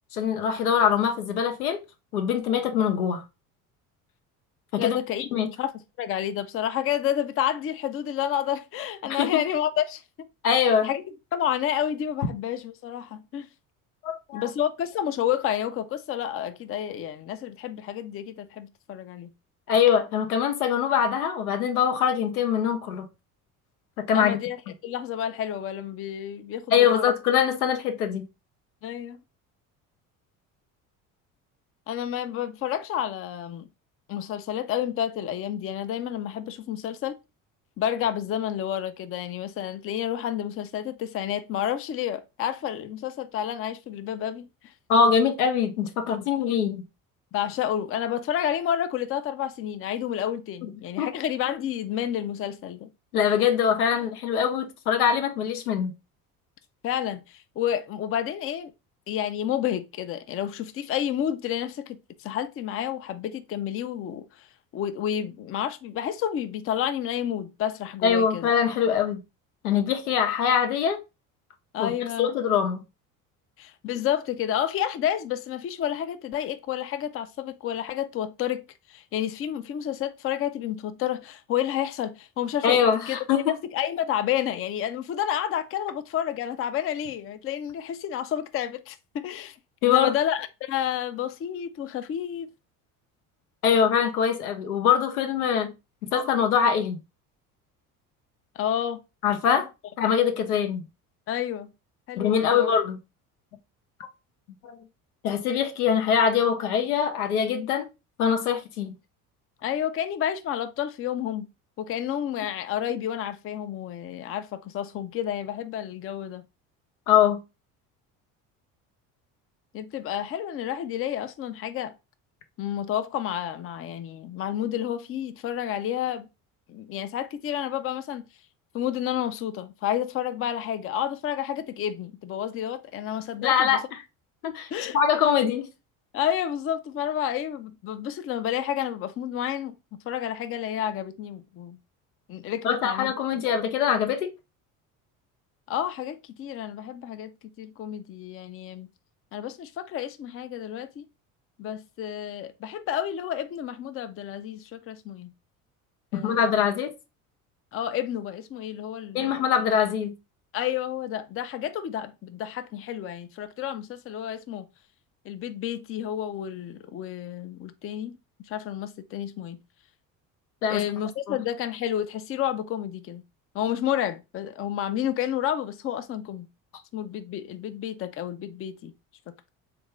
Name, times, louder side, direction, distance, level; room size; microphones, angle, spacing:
voice 1, 0.1-1.8 2.1-3.2 4.7-5.0 5.3-5.5 9.1-9.4 10.4-10.9 14.0-14.5 19.7-23.1 24.0-24.4 26.7-28.3 44.9-46.8 51.0-51.1 53.1-55.9 68.0-69.2 69.6-71.0 71.8-71.9 72.2-72.8 82.6-83.6 89.8-90.1 93.6-95.7 96.1-97.0 99.2-99.7 100.0-100.8 102.2-103.0 104.6-104.8 105.2-107.9 108.2-108.9 117.1-117.4 133.4-134.0 134.4-135.7 142.6-144.3 156.1-156.9 159.1-160.1 170.6-170.8 171.3-171.4, left 8 dB, 90° left, 0.7 m, -23 dB
voice 2, 4.8-5.2 5.6-5.7 6.0-10.0 10.8-11.0 11.3-13.5 14.3-19.3 24.1-24.6 24.8-27.1 28.8-29.2 31.9-33.7 34.1-37.1 37.8-44.7 47.3-52.9 56.8-58.7 59.1-64.5 64.7-68.5 71.7-72.3 73.6-78.6 78.9-82.8 83.1-83.2 83.7-89.6 89.9-92.5 98.6-99.0 101.3-101.7 102.1-102.7 109.6-111.5 111.8-116.4 119.7-121.9 122.6-126.3 126.7-128.2 128.7-133.8 134.7-135.0 135.2-135.4 136.1-139.8 140.0-141.8 142.3-143.4 145.7-148.9 149.3-151.0 151.6-155.3 156.1-156.6 157.7-159.4 160.5-164.7 165.3-168.2 168.5-169.6 170.7-173.2 173.5-176.5 176.9-178.9 179.3-179.4, left 10 dB, 35° left, 0.5 m, -30 dB
3.5 x 2.6 x 3.1 m
hypercardioid pair, 65°, 43 cm